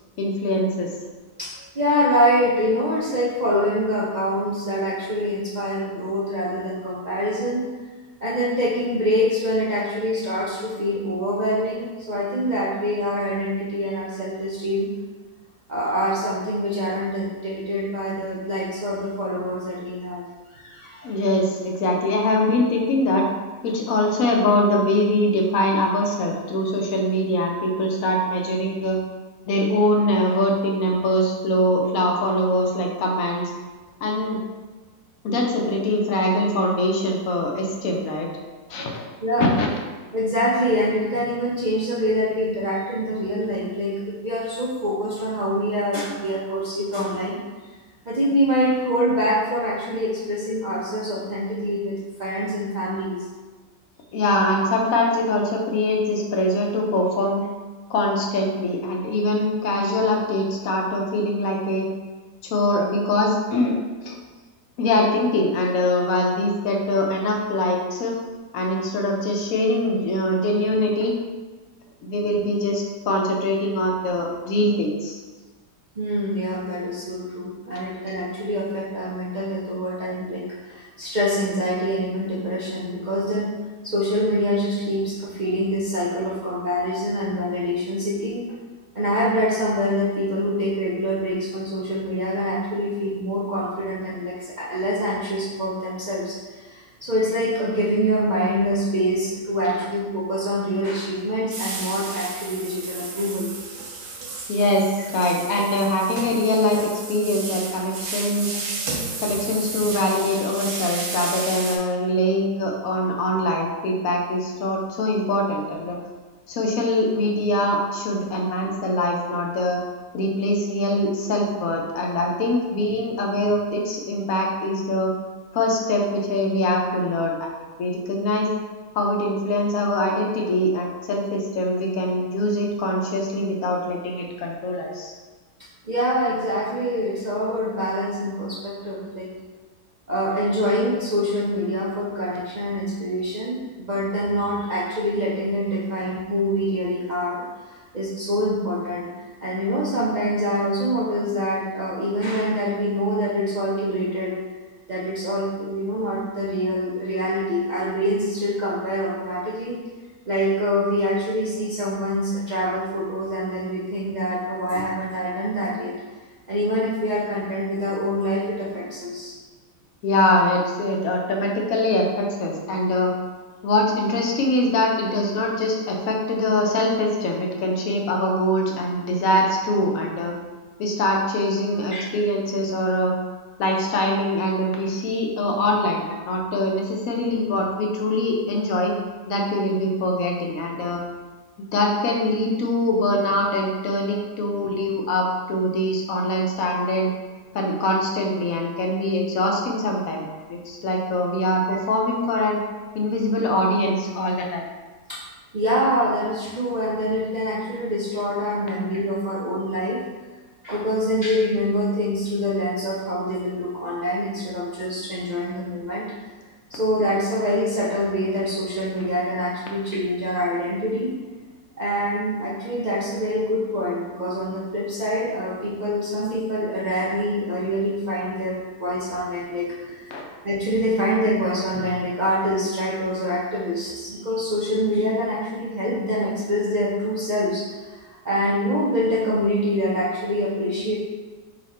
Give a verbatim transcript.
influences. Yeah, right. You know, it's like following accounts that actually inspire growth rather than comparison, and then taking breaks when it actually starts to feel overwhelming. So I think that way our identity and our self-esteem uh, are something which aren't dictated by the likes or the followers that we have. Yes, exactly. I have been thinking that it's also about the way we define ourselves through social media. People start measuring uh, their own uh, worth in numbers, flow, flow followers, like comments, and that's a pretty fragile foundation for esteem, right? Yeah, exactly. And it can even change the way that we interact in the real life. Like if we are so focused on how we are we are perceived online, I think we might hold back from actually expressing ourselves authentically with friends and families. Yeah, and sometimes it also creates this pressure to perform constantly, and even casual updates start uh, feeling like a chore because we are thinking, and uh, while these get uh, enough likes, uh, and instead of just sharing uh, genuinity, we will be just concentrating on the real things. Hmm, yeah, that is so true. And it can actually affect our mental health over time, like stress, anxiety, and even depression, because then social media just keeps feeding this cycle of comparison and validation seeking. And I have read somewhere that people who take regular breaks from social media can actually feel more confident and less, less anxious about themselves. So it's like uh, giving your mind a space to actually focus on real achievements and not actually digital approval. Yes, right. And uh, having a real life experience and connection, connections to validate ourselves rather than uh, relying on online feedback is so, so important. And uh, social media should enhance the life, not the replace real self worth. And I think being aware of its impact is the first step which uh, we have to learn. And if we recognize how it influences our identity and self esteem, we can use it consciously without letting it control us. Yeah, exactly. It's all about balance and perspective. Like uh, enjoying social media for connection and inspiration, but then not actually letting it define who we really are is so important. And you know, sometimes I also notice that uh, even when that we know that it's all curated, that it's all you know not the real reality, our brains still compare automatically. Like uh, we actually see someone's travel photos and then we think that oh why haven't I done that yet? And even if we are content with our own life, it affects us. Yeah, it's, it automatically affects us. And uh, what's interesting is that it does not just affect the self esteem, it can shape our goals and desires too. And uh, we start chasing experiences or uh, lifestyling, and we see uh, online, and not uh, necessarily what we truly enjoy, that we will be forgetting. And uh, that can lead to burnout and turning to live up to this online standard con- constantly, and can be exhausting sometimes. It's like uh, we are performing for an invisible audience all the time. Yeah, that is true, and then it can actually distort our memory of our own life because then we remember things through the lens of how they will look online instead of just enjoying the moment. So that's a very subtle way that social media can actually change our identity. And actually, that's a very good point because on the flip side, uh, people, some people rarely uh, really find their voice online. Like actually, they find their voice online, like artists, writers, or activists, because social media can actually help them express their true selves and you know build a community that actually appreciate.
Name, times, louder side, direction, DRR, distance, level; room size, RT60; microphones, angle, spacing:
voice 1, 0.2-0.9 21.0-23.3 23.6-29.0 29.5-33.5 34.0-34.4 35.2-38.3 38.7-38.9 39.4-39.7 54.1-57.4 57.9-61.9 62.4-63.7 64.0-64.2 64.8-68.2 68.5-71.1 72.0-75.2 104.5-108.5 109.2-116.0 116.5-119.8 120.1-125.1 125.5-127.5 127.8-128.5 128.9-135.1 170.0-173.1 173.6-180.3 180.8-183.1 183.6-188.9 189.3-191.0 191.6-197.1 197.5-202.6 202.9-204.6 230.1-230.2, left 1 dB, 65° left, 1 dB, 1.0 m, -23 dB
voice 2, 1.4-7.7 8.2-14.9 15.7-21.1 38.7-38.9 39.2-39.5 40.1-47.4 48.1-51.9 52.2-53.2 76.0-83.5 83.8-88.5 88.9-103.5 135.8-139.3 140.1-147.4 147.7-149.1 149.4-154.4 154.9-159.8 160.3-165.9 166.5-169.3 181.9-182.0 205.1-205.2 205.5-210.0 210.6-216.1 216.7-221.1 221.8-241.0, equal, 80° right, -7 dB, 0.4 m, -25 dB
sound 1, 101.5-111.8, right 3 dB, 65° right, 0.9 m, -33 dB
4.2 x 2.5 x 4.1 m, 1.3 s
omnidirectional pair, 1.7 m